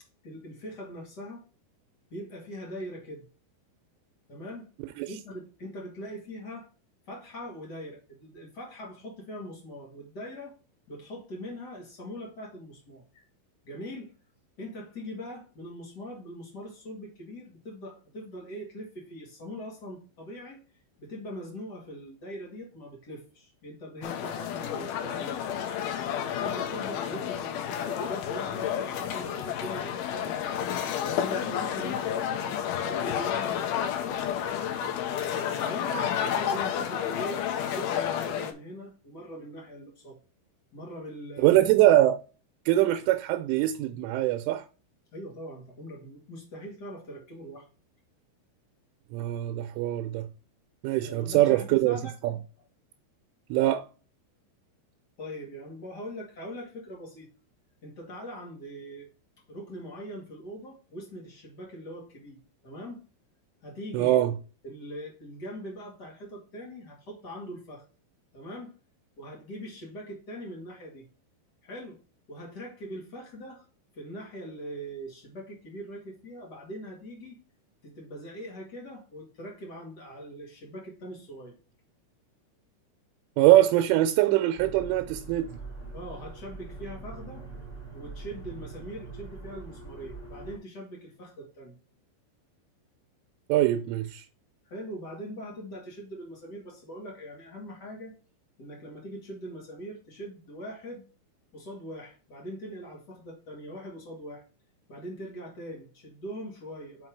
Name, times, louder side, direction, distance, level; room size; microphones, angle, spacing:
voice 1, 0.2-1.4 2.1-3.2 4.3-4.7 5.1-6.7 7.0-10.5 10.9-13.2 13.6-14.1 14.6-20.6 21.0-25.7 26.4-34.3 35.6-36.0 36.3-37.4 37.7-40.2 40.7-41.6 45.1-47.7 51.0-52.2 55.2-57.3 57.8-59.1 59.5-63.0 63.6-64.3 64.6-67.8 68.3-68.8 69.2-71.1 71.6-72.0 72.3-73.7 73.9-77.4 77.8-81.5 85.9-87.4 87.9-91.8 94.6-98.1 98.6-101.0 101.5-104.4 104.9-107.1, equal, 65° left, 1.0 m, -42 dB
sound 1, 24.0-38.5, left 9 dB, 80° left, 2.2 m, -30 dB
voice 2, 41.4-42.2 42.7-44.7 49.1-50.3 50.8-52.0 52.2-52.3 53.5-53.9 63.9-64.3 83.4-85.6 93.5-94.3, right 14 dB, 85° right, 3.1 m, -23 dB
sound 2, 84.6-90.6, right 3 dB, 15° left, 3.3 m, -43 dB
6.0 x 5.8 x 4.5 m
omnidirectional pair, 5.6 m